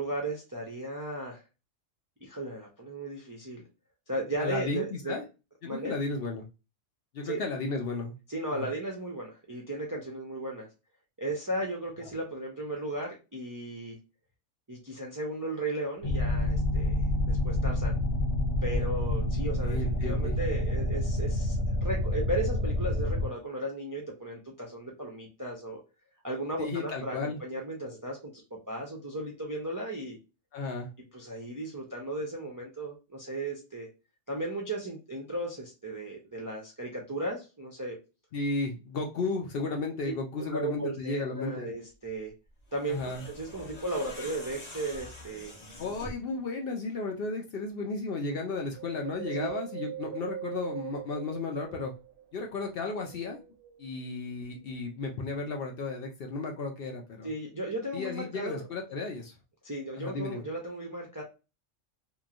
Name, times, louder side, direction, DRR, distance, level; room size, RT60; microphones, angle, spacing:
voice 1, 0.0-1.4 2.2-3.6 4.1-5.2 5.7-6.0 7.2-7.4 8.3-10.7 11.2-14.0 14.7-17.9 18.6-25.8 26.2-30.2 31.1-33.9 34.3-38.0 40.5-42.3 42.7-43.0 43.3-45.5 49.4-49.5 57.2-58.7 59.6-61.2, right 1 dB, 35° right, -1 dB, 0.3 m, -35 dB
voice 2, 4.4-5.3 5.6-6.5 7.1-8.1 8.5-8.7 19.6-20.4 26.6-27.4 30.5-30.9 38.3-41.7 42.9-43.2 45.8-51.9 52.3-53.4 53.8-57.3 57.9-59.3 60.0-60.4, left 3 dB, 60° left, 2 dB, 0.6 m, -34 dB
sound 1, 16.0-23.3, left 1 dB, 85° left, 1.1 m, -28 dB
sound 2, 42.7-46.3, left 1 dB, 35° left, 0.9 m, -45 dB
Wind, 48.7-52.3 52.8-54.1 54.6-54.7, right 11 dB, 65° right, 0.7 m, -41 dB
2.9 x 2.2 x 2.4 m, 0.29 s
omnidirectional pair, 1.3 m